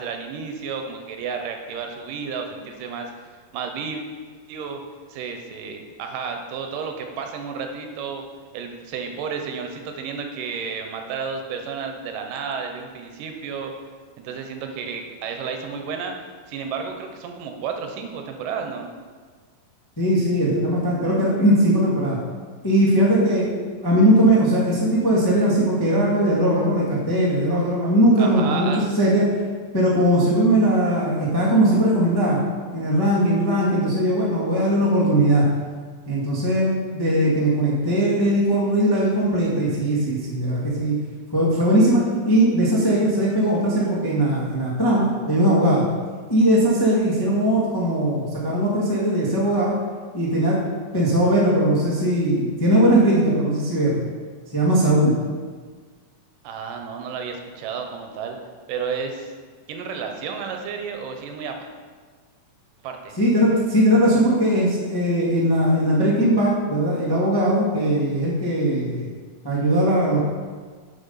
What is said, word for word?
al inicio, como que quería reactivar su vida o sentirse más, más vivo, se, se, ajá, todo, todo lo que pasa en un ratito, el, el pobre señorcito teniendo que matar a dos personas de la nada desde un principio. Entonces siento que a eso la hizo muy buena. Sin embargo, creo que son como cuatro o cinco temporadas, ¿no? Sí, sí, creo que cinco temporadas. Y fíjate que a mí nunca me, o sea, ese tipo de series así, porque era algo de droga, como de cartel, de droga, a mí nunca me gustó mucho esa serie, pero como siempre me la, estaba como siempre recomendada, en el ranking, en el ranking, entonces yo, bueno, voy a darle una oportunidad. Entonces, desde que me conecté de Cornell, la vi completa, y sí, sí, sí, de verdad que sí, fue, fue buenísima. Y de esa serie se despegó otra serie, porque en la, en la trama hay un abogado, y de esa serie hicieron como, sacaron otra serie de ese abogado, y tenía pensado verlo, pero no sé si, tiene buena crítica, pero no sé si verlo. Se llama Saúl. Ah, no, no la había escuchado como tal, pero es, ¿tiene relación a la serie o sigue muy aparte? Sí, tiene, sí, tiene relación porque es eh, en, la, en la Breaking Bad, ¿verdad? El abogado, que es el que ayuda a, la,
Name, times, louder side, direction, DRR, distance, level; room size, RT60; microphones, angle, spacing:
voice 1, 0.0-3.1 3.5-4.0 4.5-4.8 5.1-8.2 8.5-13.7 14.2-16.1 16.5-18.9 28.2-29.1 56.4-58.4 58.7-59.3 59.7-61.6 62.8-63.2, right 6 dB, 85° right, 4 dB, 2.4 m, -31 dB
voice 2, 20.0-22.2 22.6-23.5 23.8-29.3 29.7-32.4 32.7-35.5 36.1-40.9 41.3-45.9 46.3-49.8 50.1-50.6 50.9-54.1 54.5-55.2 63.2-69.1 69.4-70.2, right 1 dB, 20° left, -7 dB, 0.5 m, -19 dB
7.4 x 6.0 x 5.5 m, 1.5 s
omnidirectional pair, 3.9 m